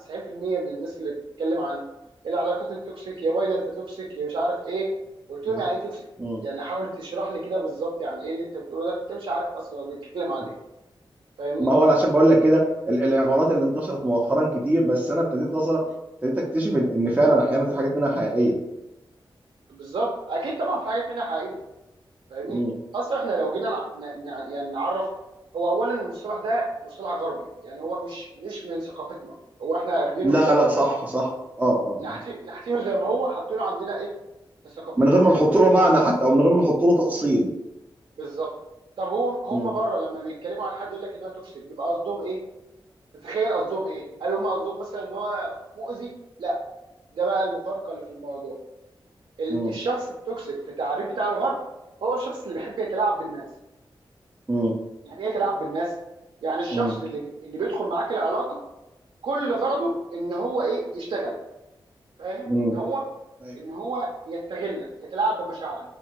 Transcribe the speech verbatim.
تسعين بالمية من الناس اللي بتتكلم عن العلاقات التوكسيك، يا فيروس توكسيك، يا مش عارف ايه، قلت لهم يعني ايه توكسيك؟ يعني حاول تشرح لي كده بالظبط يعني ايه اللي انت بتقوله ده، انت مش عارف اصلا بتتكلم عن ايه. فاهمني؟ ما هو انا عشان بقول لك كده العبارات اللي انتشرت مؤخرا كتير، بس انا ابتديت اصلا ابتديت اكتشف ان فعلا احيانا في حاجات منها حقيقيه. بالظبط، اكيد طبعا في حاجات منها حقيقيه. فاهمني؟ اصلا احنا لو جينا يعني نعرف، هو اولا المصطلح ده مصطلح غربي، يعني هو مش مش من ثقافتنا، هو احنا عارفينه. لا لا صح صح اه نحكيه زي ما هو، حاطين له عندنا ايه؟ الثقافه من غير ما نحط له معنى حتى، او من غير ما نحط له تفصيل. بالظبط. طب هو هم بره لما بيتكلموا عن حد يقول لك ده توكسيك، يبقى قصدهم ايه؟ تتخيل قصدهم ايه؟ هل هم قصدهم مثلا ان هو مؤذي؟ لا، ده بقى المفارقه اللي في الموضوع. الشخص التوكسيك في التعريف بتاع الغرب هو الشخص اللي بيحب يتلاعب بالناس. امم يعني ايه يتلاعب بالناس؟ يعني الشخص مم. اللي اللي بيدخل معاك العلاقه كل غرضه ان هو ايه؟ يشتغل. فاهم؟ ان هو ان هو يستغلك، يتلاعب بمشاعرك.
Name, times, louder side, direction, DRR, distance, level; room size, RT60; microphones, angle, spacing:
voice 1, 0.1-1.8 2.2-4.9 5.3-6.0 6.4-10.5 11.4-11.7 19.7-21.6 22.3-22.6 22.9-25.1 25.5-29.3 29.6-30.5 32.0-34.1 34.6-34.9 38.2-38.5 39.0-42.4 43.2-46.1 46.4-46.6 47.1-48.5 49.4-51.6 52.0-53.5 55.1-55.9 56.4-58.6 59.2-61.4 62.2-63.0 63.5-65.8, right 2 dB, 75° right, -4 dB, 0.5 m, -28 dB
voice 2, 11.6-15.9 16.2-18.6 22.5-22.7 30.2-31.3 31.6-32.2 35.0-37.5 39.5-39.7 49.5-49.7 54.5-54.7 56.7-56.9 62.5-62.7 63.5-63.6, right 1 dB, 15° right, -3 dB, 0.5 m, -20 dB
2.8 x 2.5 x 2.9 m, 0.93 s
wide cardioid pair, 90°, 9 cm